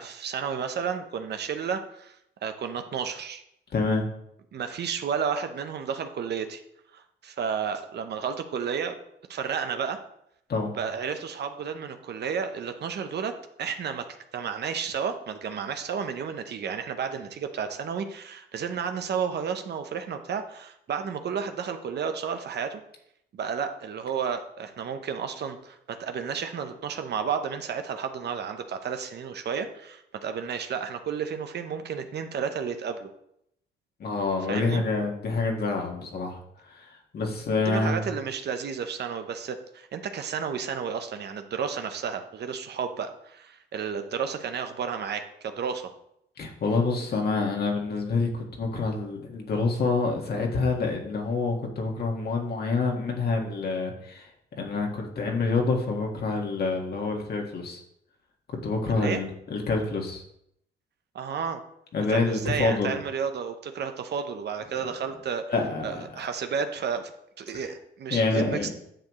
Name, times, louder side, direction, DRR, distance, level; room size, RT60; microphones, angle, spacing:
voice 1, 0.0-3.4 4.5-6.6 6.9-9.0 9.3-10.0 10.7-13.3 13.6-14.1 14.3-22.8 23.3-33.1 34.5-34.8 37.7-45.9 58.9-59.2 61.1-61.6 62.1-65.5 65.8-67.1 67.4-68.7, right 7 dB, 55° right, 7 dB, 0.9 m, -32 dB
voice 2, 3.7-4.1 10.5-10.7 34.0-36.4 36.7-38.1 46.4-54.3 54.6-57.8 58.6-60.2 61.9-62.9 65.5-66.3 67.5-67.6 68.1-68.7, left 3 dB, 50° left, 1 dB, 1.8 m, -27 dB
10.0 x 6.6 x 3.2 m, 0.76 s
cardioid pair, 90°, 20 cm